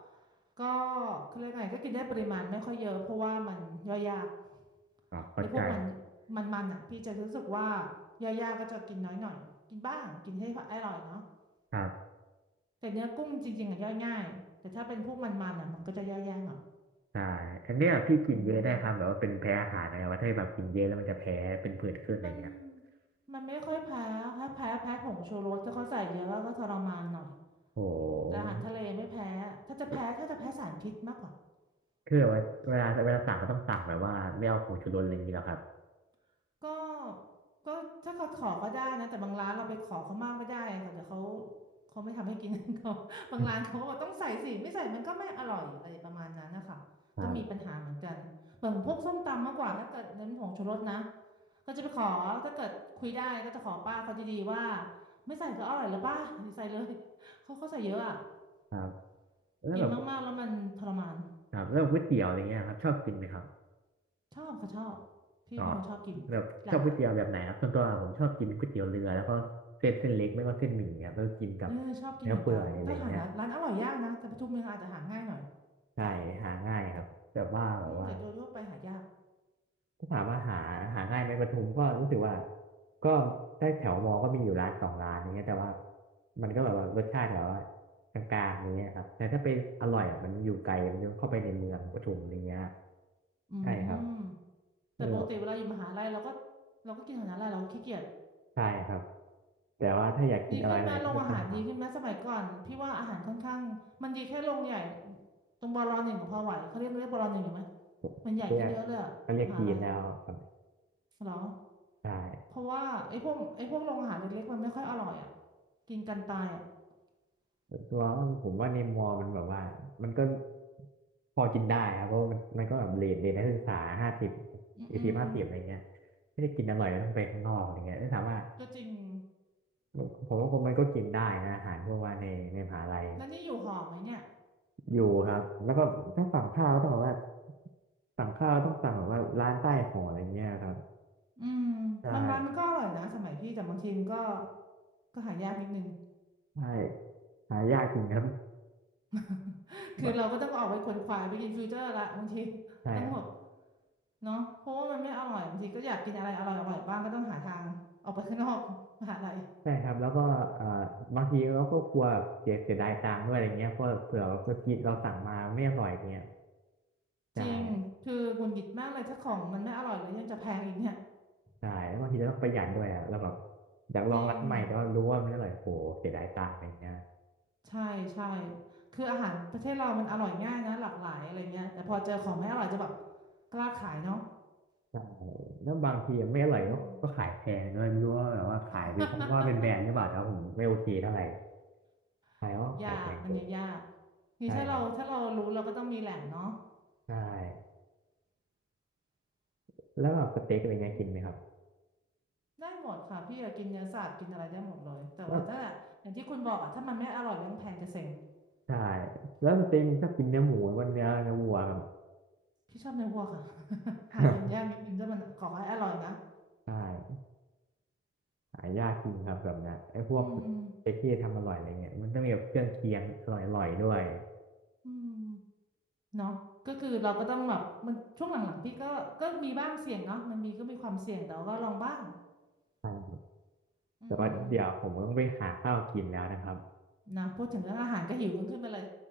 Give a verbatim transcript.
ก็เขาเรียกไงก็กินได้ปริมาณไม่ค่อยเยอะเพราะว่ามันย่อยยากอ่าเข้าใจไอ้พวกมันมันมันอ่ะพี่จะรู้สึกว่าย่อยยากก็จะกินน้อยหน่อยกินบ้างกินให้อร่อยเนาะครับแต่เนื้อกุ้งจริงๆอ่ะย่อยง่ายแต่ถ้าเป็นพวกมันมันอ่ะมันก็จะย่อยยากหน่อยใช่อันเนี้ยพี่กินเยอะได้ครับแบบว่าเป็นแพ้อาหารอะไรว่าถ้าแบบกินเยอะแล้วมันจะแพ้เป็นผื่นขึ้นอะไรมันเงี้ยมันไม่ค่อยแพ้ถ้าแพ้แพ้ผงชูรสถ้าเขาใส่เยอะแล้วก็ทรมานหน่อยโแต่อาหารหทะเลไม่แพ้ถ้าจะแพ้ถ้าจะแพ้สารพิษมากกว่า คือแบบว่าเวลาเวลาสั่งก็ต้องสั่งแบบว่าไม่เอาผงชูรสอะไรอย่างนี้แล้วครับก็ก็ถ้าเขาขอก็ได้นะแต่บางร้านเราไปขอเขามากไม่ได้ค่ะแต่เขาเขาไม่ทำให้กินเขาบางร้านเขาก็บอกต้องใส่สิไม่ใส่มันก็ไม่อร่อยอะไรประมาณนั้นนะคะก็มีปัญครับหาเหมือนกันเหมือนพวกส้มตำมากกว่าถ้าเกิดเน้นผงชูรสนะก็จะไปขอถ้าเกิดคุยได้ก็จะขอป้าเขาดีๆว่าไม่ใส่ก็อร่อยแล้วป้าใส่เลยเขาเขาใส่เยอะอะครับแล้วกินแบบมากๆแล้วมันทรมานครับแล้วก๋วยเตี๋ยวอะไรเงี้ยครับชอบกินไหมครับชอบเขาชอบพี่อ๋อเป็นคนชอบกินแบบชอบก๋วยหลากหลาย เตี๋ยวแบบไหนครับส่วนตัวผมชอบกินก๋วยเตี๋ยวเรือแล้วก็เส้นเส้นเล็กไม่ก็เส้นหมี่ครับแล้วกินกับเออชอบกินเนื้อเหมือนกันเปื่อยอะไรถ้าหาเงี้ยร้านร้านอร่อยยากนะแต่ทุกเมืองอาจจะหาง่ายหน่อยใช่หาง่ายครับแบบว่าแบบว่า อืมแต่โดยทั่วไปหายากถ้าถามว่าหาหาง่ายไหมปทุมก็รู้สึกว่าก็ได้แถวมอก็มีอยู่ร้านสองร้านอย่างเงี้ยแต่ว่ามันก็แบบว่ารสชาติแบบว่ากลางๆอย่างเงี้ยครับแต่ถ้าไปอร่อยอะมันอยู่ไกลมันต้องเข้าไปในเมืองปทุมอย่างเงี้ยอืใช่ครับมแต่ปกติเวลาอยู่มหาลัยเราก็เราก็กินแถวนั้นแหละเราขี้เกียจใช่ครับแต่ว่าถ้าอยากกินอะไรดีขึ้นไหมโรงอาหารดีขึ้นไหมสมัยก่อนพี่ว่าอาหารค่อนข้างมันดีแค่โรงใหญ่ตรงบลหนึ่งของพอไหวเขาเรียกเรียกบลหนึ่งอยู่ไหมมันใหญ่เรียกขึ้นเยอะเลยอะเขาเรียกมหาลัยกีนแล้วครับเหรอใช่เพราะว่าไอ้พวกไอ้พวกโรงอาหารเล็กๆมันไม่ค่อยอร่อยอ่ะกินกันตายอ่ะตัวผมว่าในมอมันแบบว่ามันก็พอกินได้ครับเพราะว่ามันมันก็แบบเรทเรทนักศึกษาห้าสิบอืมอืมสี่สิบห้าสิบอะไรเงี้ยไม่ได้กินอร่อยแล้วต้องไปข้างนอกอะไรเงี้ยถ้าถามว่าก็จริงผมว่าผมมันก็กินได้นะอาหารพวกว่าในในมหาลัยแล้วนี่อยู่หอไหมเนี่ยอยู่ครับแล้วก็ถ้าสั่งข้าวก็ต้องบอกว่าสั่งข้าวต้องสั่งแบบว่าร้านใต้หออะไรเงี้ยครับอืมใช่ บางร้านมันก็อร่อยนะสมัยพี่แต่บางทีมันก็ก็หายากนิดนึง ใช่หายากจริงครับ คือเราก็ต้องออกไปขวนขวายไปกินฟิวเจอร์ละบางทีใช่ต้องแบบเนาะเพราะว่ามันไม่อร่อยบางทีก็อยากกินอะไรอร่อยอร่อยบ้างก็ต้องหาทางออกไปข้างนอกมหาลัยใช่ครับแล้วก็เอ่อบางทีเราก็กลัวเสียเสียดายตังค์ด้วยอะไรเงี้ยเพราะเผื่อเราก็กินเราสั่งมาไม่อร่อยเงี้ยใช่จริงคือหงุดหงิดมากเลยถ้าของมันไม่อร่อยเลยยังจะแพงอีกเนี่ยใช่แล้วบางทีเราต้องประหยัดด้วยอ่ะแล้วแบบอยากลองจริง ร้านใหม่แต่ว่ารู้ว่ามันไม่อร่อยโหเสียดายตังค์อะไรเงี้ยใช่ใช่คืออาหารประเทศเรามันอร่อยง่ายนะหลากหลายอะไรเงี้ยแต่พอเจอของไม่อร่อยจะแบบกล้าขายเนาะใช่แล้วบางทีไม่อร่อยก็ก็ขายแพงด้วยไม่รู้ว่าแบบว่าขายไปเพราะว่าเป็นแบรนด์หรือเปล่าแต่ว่าผมไม่โอเคเท่าไหร่ใช่ว่าขายแพยากมันงเกินยังยากนี่ถ้าเราใช่ครับถ้าเรารู้เราก็ต้องมีแหล่งเนาะใช่แล้วแบบสเต็กอะไรเงี้ยกินไหมครับได้หมดค่ะพี่อยากกินเนื้อสัตว์กินอะไรได้หมดเลยแต่ว่าถ้าอย่างที่คุณบอกอะถ้ามันไม่อร่อยเรื่องแพงจะเซ็งใช่แล้วสเต็กชอบกินเนื้อหมูหรือว่าเนื้อเนื้อวัวครับ พี่ชอบเนื้อวัวค่ะหากินยากนิดนึงถ้ามันขอให้อร่อยนะใช่หายากจริงครับแบบนั้นไอ้พวกอืมสเต็กที่ทำอร่อยอะไรเงี้ยมันต้องมีแบบเครื่องเคียงอร่อยอร่อยด้วยอืม เนาะก็คือเราก็ต้องแบบมันช่วงหลังๆพี่ก็ก็มีบ้างเสี่ยงเนาะมันมีก็มีความเสี่ยงแต่ว่าก็ลองบ้างใช่ครับอืแต่ว่าเดี๋ยวมผมต้องไปหาข้าวกินแล้วนะครับนะพูดถึงเรื่องอาหารก็หิวกันขึ้นมาเลย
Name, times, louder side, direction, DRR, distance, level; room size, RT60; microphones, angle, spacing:
voice 1, 0.6-4.3 5.4-5.9 6.3-7.9 8.2-11.2 12.8-14.4 14.7-16.6 18.3-18.8 22.2-22.8 23.3-27.3 28.3-31.3 36.6-37.2 37.6-41.5 42.0-46.8 47.2-48.3 48.6-51.0 51.7-52.7 53.0-54.9 55.3-57.0 57.2-58.2 59.7-61.3 64.3-65.0 65.5-66.3 66.6-66.9 71.7-75.4 77.9-79.0 93.5-94.3 95.0-96.3 96.8-98.0 100.5-105.2 105.6-107.6 108.2-109.1 109.4-109.8 111.2-111.6 112.5-115.3 115.9-116.6 124.8-125.4 128.6-129.2 133.2-134.2 141.4-144.5 145.1-145.9 149.1-153.2 154.2-157.8 158.0-158.6 159.0-159.4 167.4-170.9 174.1-174.8 177.6-178.6 178.9-182.9 183.5-184.2 186.5-187.0 189.0-189.5 192.7-193.8 194.4-196.6 200.9-201.0 202.6-205.7 206.0-208.2 212.7-216.2 220.2-220.7 224.8-225.4 226.1-226.4 226.6-232.1 234.0-234.6 237.1-238.9, right 1 dB, 25° right, 3 dB, 1.0 m, -37 dB
voice 2, 5.1-5.8 11.7-11.9 17.1-22.5 27.8-28.7 32.1-35.6 43.4-43.5 47.2-47.4 58.7-58.9 59.6-59.9 61.5-63.4 65.6-65.8 66.3-66.4 66.7-69.5 69.8-71.7 72.2-73.2 76.0-77.0 77.3-78.2 80.1-82.4 83.0-83.3 83.6-85.8 86.4-87.6 88.1-92.7 93.6-94.0 95.0-95.3 98.6-99.0 99.8-101.2 101.5-101.6 108.5-108.7 109.3-110.4 112.0-112.4 117.9-120.4 121.4-124.3 124.9-125.8 126.4-128.5 129.9-133.2 134.9-137.2 138.2-140.8 142.0-142.4 146.6-146.9 147.5-148.3 150.0-150.1 152.9-153.2 159.7-166.2 167.4-167.8 171.6-173.4 173.9-177.0 184.9-191.4 192.4-193.5 194.5-194.8 197.1-197.6 200.0-201.3 205.3-205.4 208.7-209.1 209.4-211.8 214.1-214.4 216.7-217.2 218.6-220.3 220.9-224.2 232.8-233.2 234.1-236.6, right 4 dB, 50° right, 7 dB, 0.4 m, -31 dB
6.2 x 5.6 x 6.1 m, 1.2 s
head